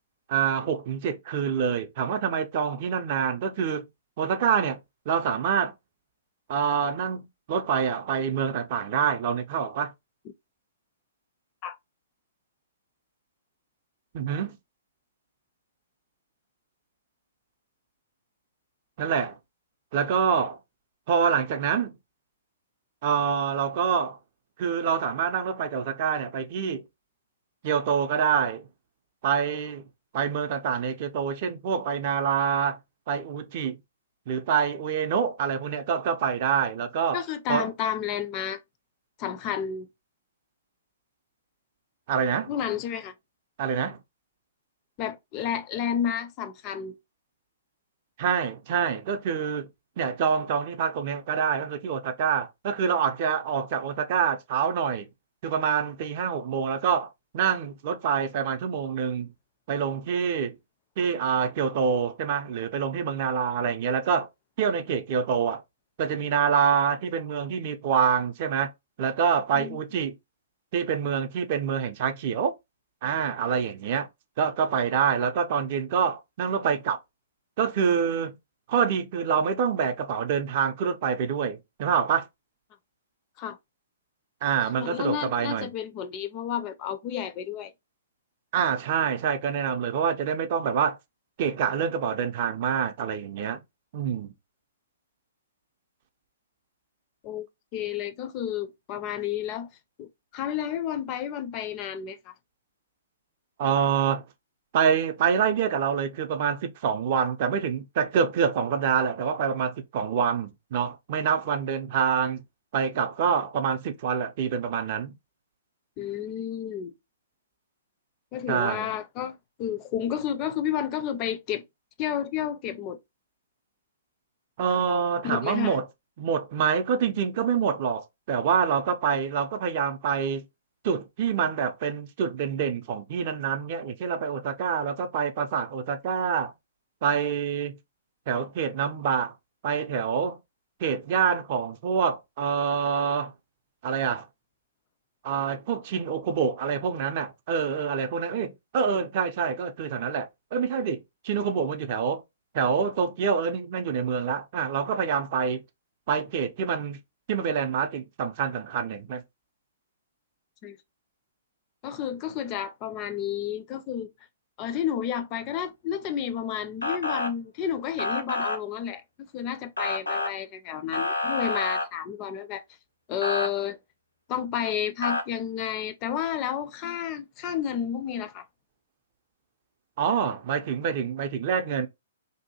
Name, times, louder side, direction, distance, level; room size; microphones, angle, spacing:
voice 1, 0.3-3.9 4.2-4.8 5.1-5.7 6.5-9.9 14.1-14.5 19.0-19.4 19.9-20.6 21.1-22.0 23.0-24.2 24.6-26.8 27.6-28.6 29.2-29.8 30.1-32.8 33.1-33.8 34.3-37.2 37.5-37.7 42.1-42.5 43.6-44.0 48.2-49.7 50.0-55.1 55.4-59.3 59.7-60.6 61.0-64.3 64.6-65.6 66.0-68.7 69.0-70.1 70.7-72.5 73.0-74.1 74.4-77.0 77.6-78.3 78.7-82.3 84.4-85.7 88.5-91.0 91.4-93.6 93.9-94.3 103.6-104.2 104.7-112.4 112.7-115.1 118.5-118.9 124.6-125.8 126.2-130.4 130.8-136.5 137.0-137.8 138.3-139.3 139.6-140.4 140.8-143.3 143.8-144.3 145.2-152.2 152.5-155.6 156.1-157.0 157.3-159.2 180.0-181.9, right 7 dB, 40° right, 0.4 m, -26 dB
voice 2, 37.1-38.6 39.2-39.9 42.5-43.1 45.0-46.9 69.5-69.8 83.4-83.6 84.8-87.7 97.2-97.5 97.7-99.7 100.0-102.3 116.0-116.9 118.3-121.6 122.0-123.0 125.2-125.8 148.3-148.4 160.6-160.8 161.8-164.1 164.6-172.6 173.1-173.8 174.3-178.4, left 9 dB, 30° left, 0.4 m, -31 dB
Motor vehicle (road) / Siren, 166.8-167.3 168.0-168.6 169.8-170.3 170.9-171.9 173.2-173.5 175.0-175.2, left 2 dB, 75° left, 0.5 m, -27 dB
2.6 x 2.2 x 2.7 m
figure-of-eight pair, 115°, 0 cm